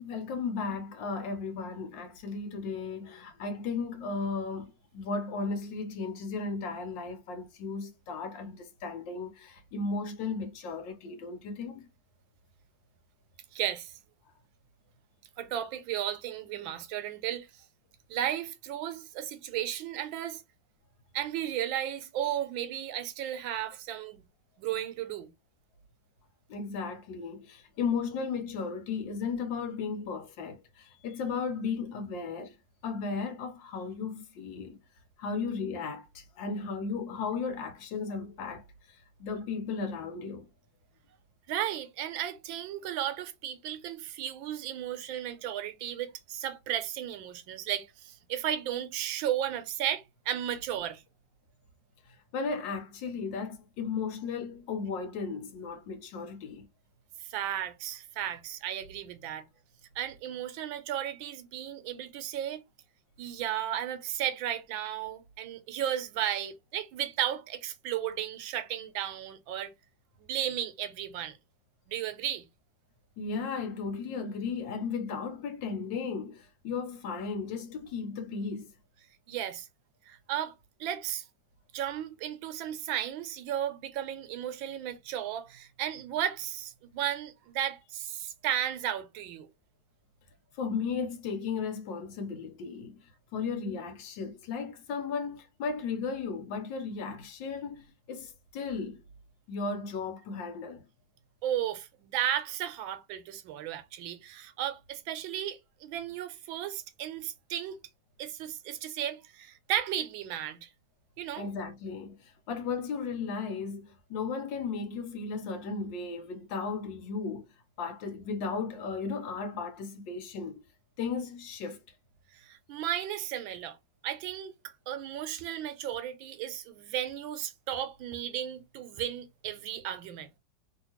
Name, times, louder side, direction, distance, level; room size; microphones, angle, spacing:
voice 1, 0.0-11.9 26.5-32.6 32.8-34.8 35.2-40.5 52.3-56.7 73.2-78.7 90.5-93.0 93.3-99.0 99.5-100.8 111.4-117.5 117.8-120.6 121.0-121.8, left 5 dB, 70° left, 1.4 m, -35 dB
voice 2, 13.5-13.9 15.4-17.5 18.1-20.4 21.1-24.2 24.6-25.3 41.5-51.0 57.3-59.4 60.0-62.6 63.2-69.7 70.2-71.4 71.9-72.4 79.3-79.7 80.1-80.5 80.8-81.2 81.7-89.5 101.4-107.8 108.2-110.7 111.2-111.5 122.3-123.8 124.0-124.5 124.9-130.3, right 11 dB, 75° right, 1.3 m, -34 dB
3.2 x 2.8 x 2.8 m
omnidirectional pair, 2.2 m